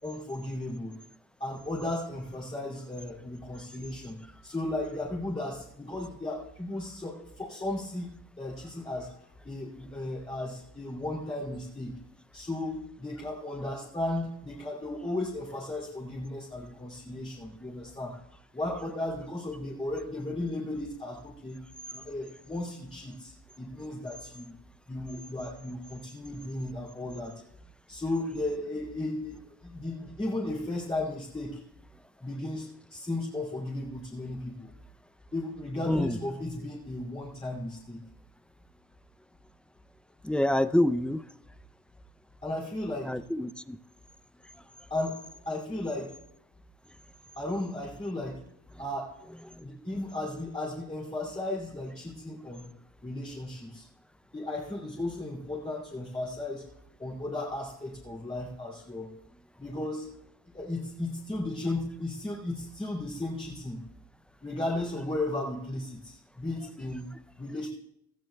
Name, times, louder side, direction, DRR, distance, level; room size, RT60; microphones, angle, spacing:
voice 1, 0.0-1.0 1.4-11.9 12.3-18.2 18.5-21.6 21.9-24.6 24.9-27.3 27.9-31.6 32.2-34.7 35.3-38.0 42.4-43.2 44.9-46.1 47.4-48.4 48.8-49.1 49.6-52.7 53.0-53.9 54.3-56.7 57.0-59.1 59.6-60.1 60.5-63.8 64.4-67.1 67.4-67.7, left 2 dB, 20° left, -5 dB, 2.5 m, -35 dB
voice 2, 35.9-36.2 40.2-41.2 43.1-43.8 49.6-49.7, left 1 dB, 5° left, 14 dB, 0.5 m, -26 dB
17.5 x 14.0 x 2.3 m, 0.77 s
cardioid pair, 90°, 30 cm